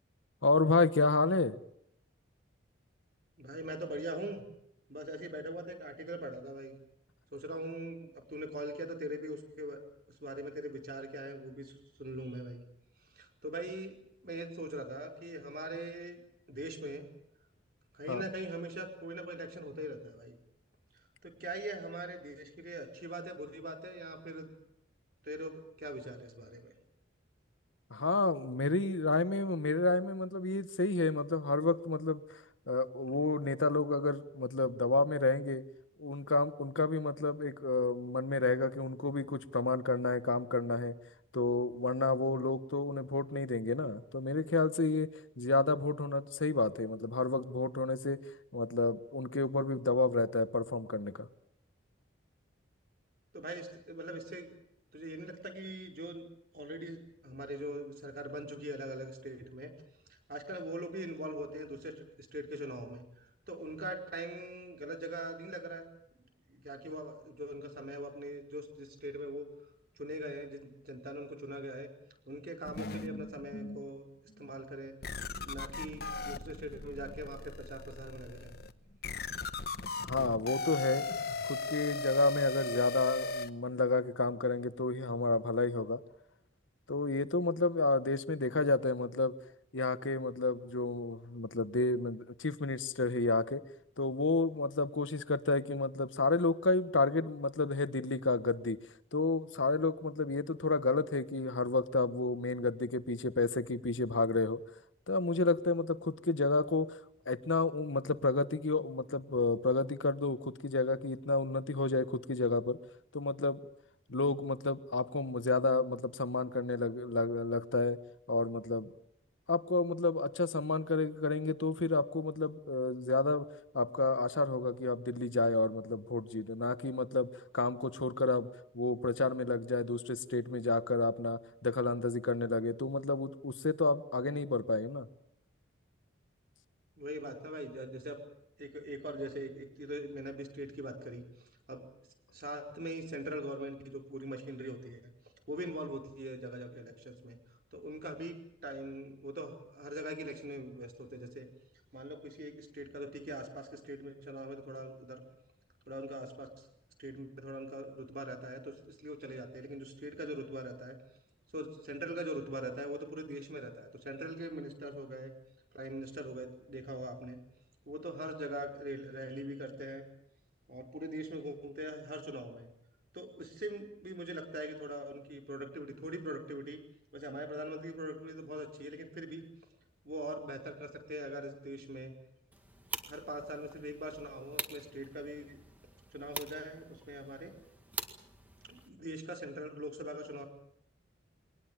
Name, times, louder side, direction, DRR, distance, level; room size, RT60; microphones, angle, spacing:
voice 1, 0.4-1.6 18.1-18.2 27.9-32.2 32.7-35.6 36.0-40.9 41.3-45.1 45.4-48.2 48.5-51.3 80.0-81.0 81.4-86.0 86.9-89.3 89.7-93.6 94.0-98.8 99.1-104.6 105.1-107.0 107.3-112.8 113.1-113.6 114.1-118.0 118.3-118.9 119.5-123.5 123.7-127.3 127.5-128.5 128.7-135.1, left 3 dB, 90° left, 13 dB, 1.3 m, -30 dB
voice 2, 3.4-4.4 4.9-6.8 7.3-9.8 10.2-12.6 13.1-13.9 14.2-16.2 16.5-17.1 17.9-20.4 21.2-24.5 25.2-26.7 53.3-54.5 54.9-56.2 56.5-59.7 60.3-65.9 66.5-69.5 70.0-71.9 72.3-74.1 74.4-74.9 75.4-78.5 137.0-138.2 138.6-141.2 141.7-141.8 142.3-145.1 145.5-147.4 147.7-148.3 148.6-151.5 151.9-155.2 155.9-156.7 157.0-161.0 161.5-165.3 165.7-167.4 167.9-170.0 170.7-172.7 173.1-176.8 177.1-179.4 180.0-182.1 183.0-185.6 186.1-187.5 188.7-190.5, right 1 dB, 50° right, 3 dB, 5.0 m, -42 dB
sound 1, 72.7-73.8 74.4-74.5 75.0-83.5, left 3 dB, 50° left, 1.1 m, -38 dB
sound 2, 182.5-188.9, right 2 dB, 10° right, 2.0 m, -45 dB
23.0 x 19.0 x 9.0 m, 0.75 s
head